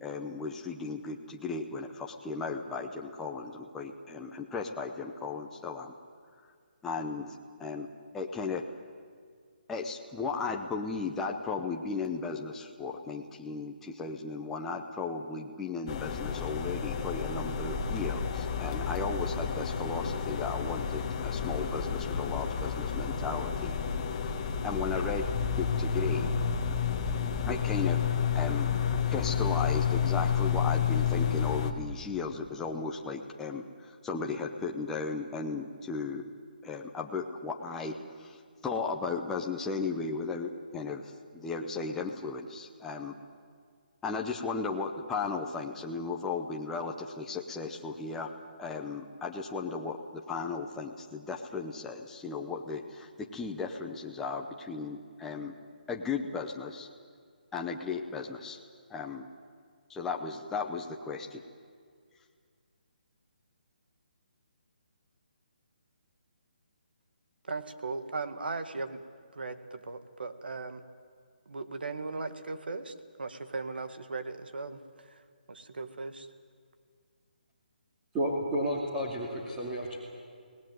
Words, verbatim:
um, was reading Good to Great when it first came out by Jim Collins. I'm quite um, impressed by Jim Collins, still am. And um, it kind of, it's what I'd believed. I'd probably been in business, what, nineteen, two thousand one, I'd probably been in business already quite a number of years. And I always had this philosophy that I wanted a small business with a large business mentality. And when I read Good to Great, it kind of um, crystallised exactly what I'd been thinking all of these years. It was almost like um, somebody had put down into um, a book what I thought about business anyway, without kind of the outside influence. Um, and I just wonder what the panel thinks. I mean, we've all been relatively successful here. Um, I just wonder what the panel thinks the difference is, you know, what the, the key differences are between um, a good business and a great business. Um, so that was, that was the question. Thanks, Paul. Um, I actually haven't read the book, but um, w would anyone like to go first? I'm not sure if anyone else has read it as well. Wants to go first? Go on, go on I'll, I'll give a quick summary. I've just,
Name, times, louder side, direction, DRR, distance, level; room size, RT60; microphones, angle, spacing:
voice 1, 0.0-5.9 6.8-7.9 8.1-8.6 9.7-23.8 24.6-25.3 25.6-26.3 27.5-28.0 28.3-28.7 29.1-36.3 36.6-43.2 44.0-48.3 48.6-55.5 55.9-56.9 57.5-58.6 58.9-59.3 59.9-61.4, left 4 dB, 5° left, 1 dB, 0.8 m, -36 dB
sound 1, 15.9-31.7, left 7 dB, 25° left, 1.5 m, -30 dB
voice 2, 67.4-69.0 69.3-70.8 71.5-75.2 75.5-76.3, right 3 dB, 80° right, 10 dB, 2.0 m, -38 dB
voice 3, 78.1-80.0, equal, 15° right, -4 dB, 2.6 m, -31 dB
24.5 x 18.5 x 9.3 m, 2.1 s
hypercardioid pair, 170°, 5 cm